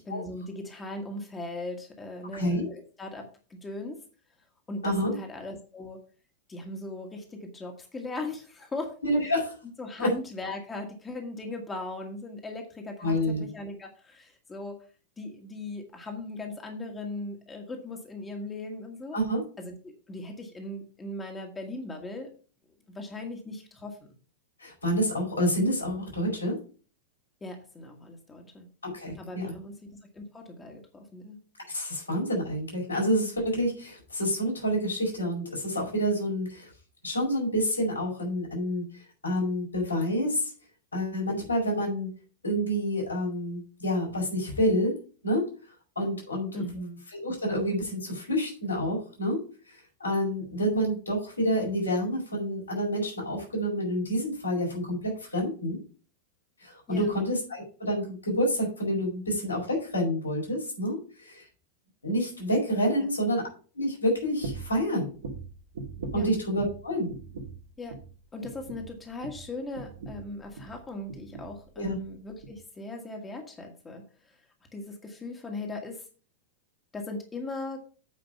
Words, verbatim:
in so 'nem digitalen Umfeld, äh, ne, Okay. Start-up-Gedöns. Und das sind Aha. halt alles so die haben so richtige Jobs gelernt, so Ja, ja. so Handwerker, die können Dinge bauen, sind Elektriker, Toll. Kfz-Mechaniker, so. Die die haben 'n ganz anderen, äh, Rhythmus in ihrem Leben und so. Aha. Also, die die hätte ich in in meiner Berlin-Bubble wahrscheinlich nicht getroffen. Waren das auch oder sind es auch noch Deutsche? Ja, es sind auch alles Deutsche. Okay, Aber wir ja. haben uns, wie gesagt, in Portugal getroffen, ja. Das ist Wahnsinn eigentlich, ne? Also, es ist wirklich das ist so 'ne tolle Geschichte und es ist auch wieder so 'n schon so 'n bisschen auch 'n 'n, ähm, Beweis, äh, manchmal, wenn man irgendwie, ähm, ja, was nicht will, ne, und und Mhm. v versucht dann irgendwie 'n bisschen zu flüchten auch, ne, ähm, wird man doch wieder in die Wärme von anderen Menschen aufgenommen, in diesem Fall ja von komplett Fremden. Und du Ja. konntest eigentlich bei deinem Geburtstag, von dem du 'n bisschen auch wegrennen wolltest, ne, nicht wegrennen, Ja. sondern eigentlich wirklich feiern und dich Ja. drüber freuen. Ja, und das ist 'ne total schöne, ähm, Erfahrung, die ich auch, Ja. ähm, wirklich sehr, sehr wertschätze. Auch dieses Gefühl von: „Hey, da ist da sind immer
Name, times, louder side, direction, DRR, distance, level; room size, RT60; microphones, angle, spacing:
voice 1, 0.0-4.0 4.7-6.0 6.5-8.9 9.2-9.3 9.8-14.7 15.2-19.2 19.6-22.3 22.9-24.1 27.4-28.7 29.2-31.4 46.5-46.8 56.9-57.1 63.0-63.1 66.1-66.3 67.8-67.9 68.3-74.3 74.7-76.0 76.9-77.8, left 2 dB, 15° left, 3 dB, 1.6 m, -39 dB
voice 2, 2.3-2.7 4.8-5.1 9.0-9.5 10.0-10.1 13.0-13.4 19.1-19.4 24.6-26.6 28.8-29.5 31.7-36.7 37.0-38.8 39.2-40.5 40.9-42.1 42.4-44.9 45.2-45.5 45.9-49.4 49.7-55.8 56.6-61.4 62.0-63.5 63.7-65.1 66.1-67.1 71.8-72.0, equal, 80° left, -2 dB, 4.8 m, -28 dB
Deep Drums, 64.4-64.8 65.2-66.8 67.1-67.6 67.9-68.1 68.4-70.8 71.1-71.6 71.9-72.1 72.4-72.5, right 4 dB, 60° right, 2.0 m, -40 dB
8.7 x 5.2 x 5.6 m, 0.38 s
figure-of-eight pair, 90°, 0 cm